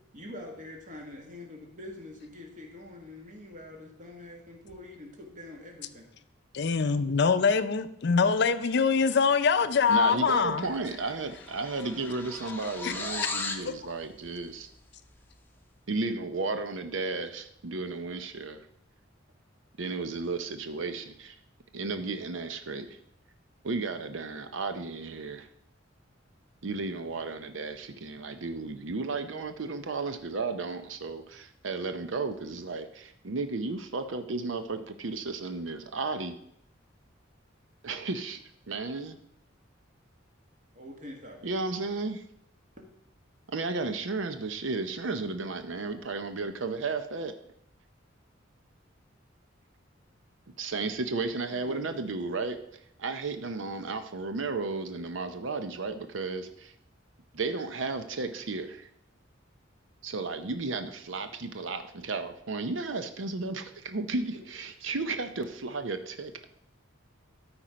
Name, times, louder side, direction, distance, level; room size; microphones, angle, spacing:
voice 1, 0.1-6.1 8.2-8.3 12.9-13.0 40.7-41.6 51.4-52.0 64.3-64.4, left 1 dB, 45° right, 1.9 m, -45 dB
voice 2, 6.5-10.7 12.8-13.0 13.6-13.7, left 5 dB, 60° left, 0.6 m, -24 dB
voice 3, 9.9-14.7 15.9-18.6 19.8-21.4 21.7-22.9 23.6-25.5 26.6-36.4 37.8-38.4 38.7-39.2 41.4-42.2 43.5-47.3 50.6-52.6 53.0-56.7 57.3-58.9 60.0-66.5, right 3 dB, 75° right, 0.7 m, -33 dB
sound 1, 10.5-10.8 11.0-13.7, left 3 dB, 10° left, 0.8 m, -37 dB
13.0 x 4.4 x 5.1 m
head